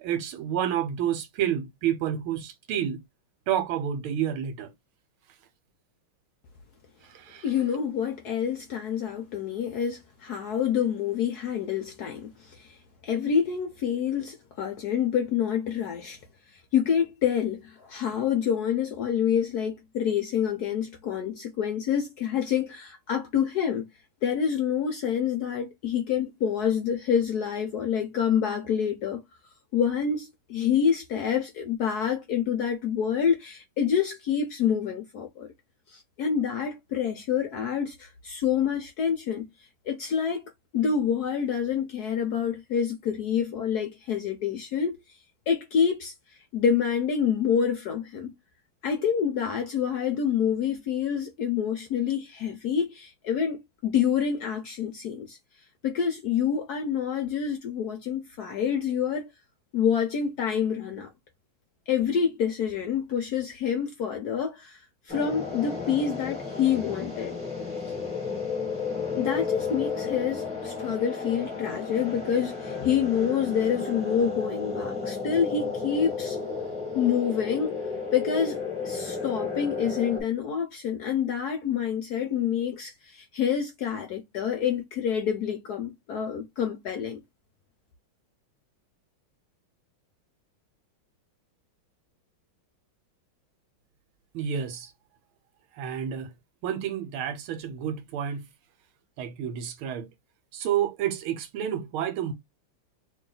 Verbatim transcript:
It's one of those film people who still talk about a year later. You know what else stands out to me is how the movie handles time. Everything feels urgent but not rushed. You can tell how John is always like racing against consequences catching up to him. There is no sense that he can pause the- his life or like come back later. Once he steps back into that world, it just keeps moving forward, and that pressure adds so much tension. It's like the world doesn't care about his grief or like hesitation. It keeps demanding more from him. I think that's why the movie feels emotionally heavy even during action scenes, because you are not just watching fights, you are watching time run out. Every decision pushes him further from the peace that he wanted. That just makes his struggle feel tragic because he knows there is no going back. Still, he keeps moving because stopping isn't an option, and that mindset makes his character incredibly com- uh, compelling. Yes, and uh, one thing that's such a good point, like you described. So it's explain why the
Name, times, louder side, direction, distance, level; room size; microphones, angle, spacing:
voice 1, 0.0-3.0 3.5-4.7 7.1-7.4 94.3-94.9 95.8-96.3 96.6-98.4 99.2-100.1 100.5-102.3, right 9 dB, 80° right, 1.6 m, -29 dB
voice 2, 7.4-12.8 13.0-16.2 16.5-23.9 24.2-29.2 29.7-35.5 35.9-45.2 45.5-48.3 48.8-55.4 55.8-59.3 59.7-61.1 61.9-67.3 67.8-67.9 69.2-76.4 76.9-77.8 78.1-87.2, left 8 dB, 70° left, 0.9 m, -27 dB
sound 1, 65.1-80.2, left 5 dB, 5° right, 1.6 m, -33 dB
3.1 x 2.8 x 3.8 m
omnidirectional pair, 2.3 m